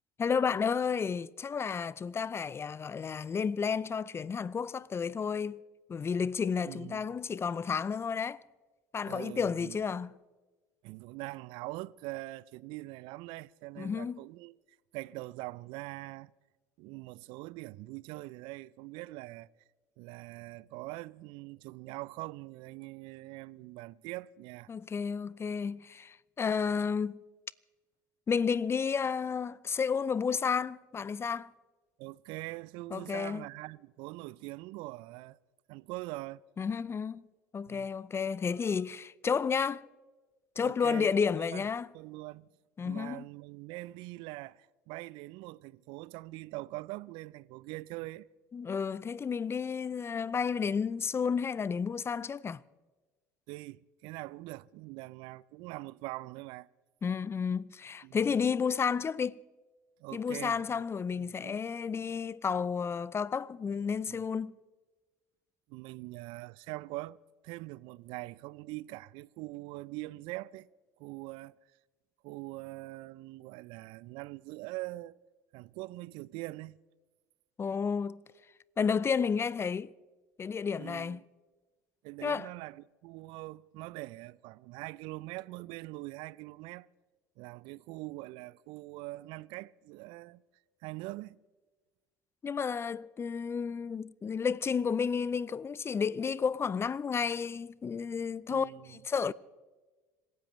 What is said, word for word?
Hello bạn ơi, chắc là chúng ta phải à, gọi là lên plan cho chuyến Hàn Quốc sắp tới thôi. Bởi vì lịch trình là chúng ta Ừ. cũng chỉ còn một tháng nữa thôi đấy. Bạn có ý tưởng gì Ừ. chưa? Mình cũng đang háo hức ờ, chuyến đi này lắm đây, cho Ừ nên hứ. là cũng gạch đầu dòng ra một số điểm vui chơi ở đây, không biết là là có ừ, trùng nhau không, anh em mình bàn tiếp nha. Ok, ok. Ờ, mình định đi uh, Seoul và Busan. Bạn đi sao? Ok, Seoul Ok. Busan là hai thành phố nổi tiếng của Hàn Quốc rồi. Ừ hứ hứ. Ok, Ừ. ok. Thế thì chốt nhá. Chốt Ok, luôn địa chốt điểm vậy luôn, nhá. chốt luôn. Ừ hứ. Mà mình nên đi là bay đến một thành phố xong đi tàu cao tốc lên thành phố kia chơi ấy. Ừ, thế thì mình đi ờ, bay đến Seoul hay là đến Busan trước nhỉ? Tùy, cái nào cũng được, đằng nào cũng là một vòng thôi mà. Ừ, ừ. Ừ. Thế thì đi Busan trước đi. Đi Ok. Busan xong rồi mình sẽ đi tàu ờ, cao tốc lên Seoul. Mình à, xem có thêm được một ngày không đi cả cái khu đê em dét ấy, khu à, khu à, gọi là ngăn giữa Hàn Quốc với Triều Tiên ấy. Ồ, lần đầu tiên mình nghe thấy cái địa điểm này. Ừ. Cái Nhưng đấy nó mà, là cái khu ờ, nó để khoảng hai ki lô mét, mỗi bên lùi hai ki lô mét, làm cái khu gọi là khu ờ, ngăn cách giữa hai nước ấy. nhưng mà ừm, lịch trình của mình thì mình cũng chỉ định đi có khoảng năm ngày ừm, thôi. Ừ. Sợ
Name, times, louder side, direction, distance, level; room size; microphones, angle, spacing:
voice 1, 0.2-5.6 5.9-8.4 8.9-10.1 13.8-14.2 24.7-27.2 28.3-31.5 32.9-33.4 36.6-37.2 37.5-39.8 40.6-41.9 42.8-43.2 48.5-52.6 57.0-59.4 60.1-64.5 77.6-78.2 78.8-79.9 80.4-81.2 82.2-82.5 92.4-99.3, left 6 dB, 25° left, 0.5 m, -31 dB
voice 2, 6.6-7.1 9.1-9.8 10.8-14.6 14.9-16.3 16.8-19.5 20.0-24.7 32.0-35.4 35.7-36.4 37.7-37.9 40.6-41.7 41.9-42.5 42.8-48.3 53.5-56.7 58.0-58.3 60.0-60.7 61.1-61.6 64.1-64.2 65.7-70.7 71.0-71.6 72.2-75.2 75.5-76.8 80.8-81.2 82.0-86.9 87.4-90.4 90.8-91.4 98.5-99.0, right 20 dB, 60° right, 0.4 m, -43 dB
26.5 x 15.0 x 3.2 m
hypercardioid pair, 65°, 9 cm